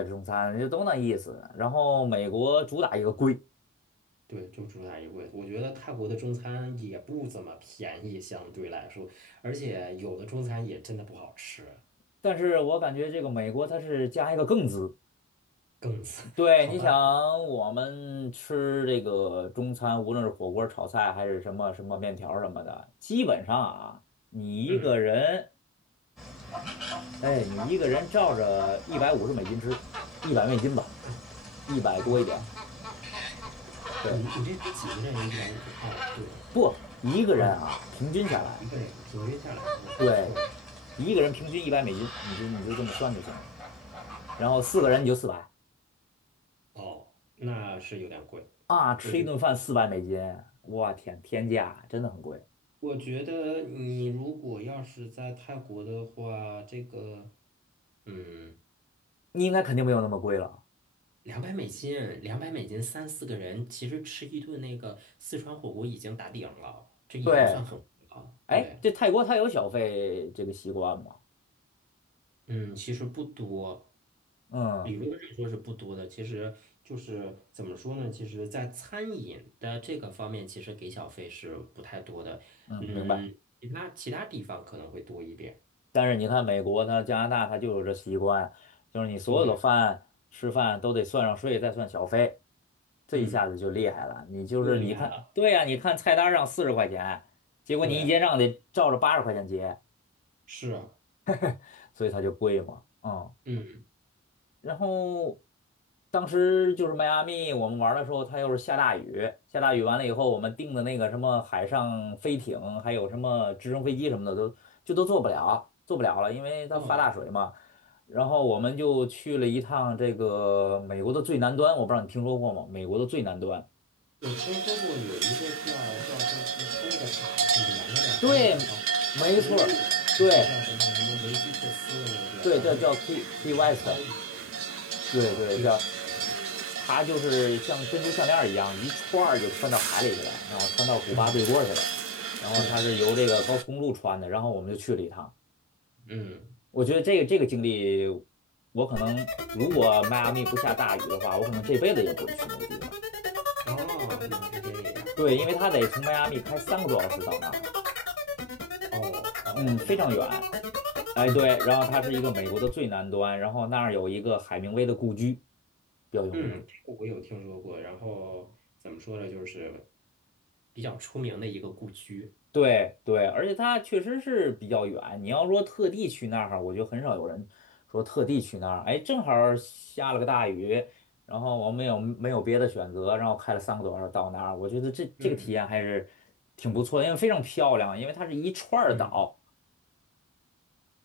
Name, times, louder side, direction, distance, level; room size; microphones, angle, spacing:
voice 1, 0.0-3.4 12.2-14.9 16.4-24.0 24.3-25.5 27.2-29.8 30.2-30.9 31.7-32.4 34.0-34.2 36.5-38.6 40.0-40.3 41.0-43.4 44.4-45.5 48.7-52.4 59.3-60.6 67.3-67.6 68.5-71.2 74.5-74.9 82.7-83.2 85.9-88.5 88.9-90.0 90.3-92.3 93.1-95.1 95.4-97.2 97.7-99.7 101.3-103.3 104.6-105.4 106.1-114.5 114.9-117.5 118.1-123.6 128.2-128.7 129.1-129.7 130.2-130.5 132.4-134.0 135.1-135.8 136.8-141.8 142.4-145.3 146.7-148.2 148.7-152.8 155.2-157.6 159.5-160.4 161.2-165.4 166.1-166.6 172.5-177.4 177.9-179.7 180.0-180.9 181.3-186.1 186.6-189.3, left 5 dB, 40° left, 0.4 m, -27 dB
voice 2, 4.3-11.8 15.8-17.0 24.6-24.9 31.0-31.2 32.0-32.4 34.1-36.4 37.4-37.6 38.3-40.5 46.7-47.1 47.4-48.5 49.0-49.6 52.8-57.3 58.1-58.6 61.2-67.8 68.1-68.8 72.5-73.9 74.8-83.3 83.6-85.6 89.3-89.5 93.1-93.5 94.6-95.3 97.8-98.2 100.5-101.0 103.5-103.8 116.7-117.0 124.2-128.8 129.2-129.8 130.2-132.9 133.4-134.5 135.2-135.7 136.0-136.4 141.1-141.4 142.5-142.9 146.0-146.6 153.6-155.5 158.9-160.1 161.2-161.5 166.3-168.6 168.8-169.9 170.8-172.3 185.2-185.5 188.9-189.1, right 1 dB, 40° right, 0.7 m, -37 dB
sound 1, 26.2-45.0, equal, ahead, 0.7 m, -40 dB
sound 2, 124.2-143.6, right 7 dB, 90° right, 0.4 m, -31 dB
sound 3, 149.0-162.7, left 5 dB, 70° left, 0.8 m, -32 dB
2.7 x 2.1 x 3.0 m
head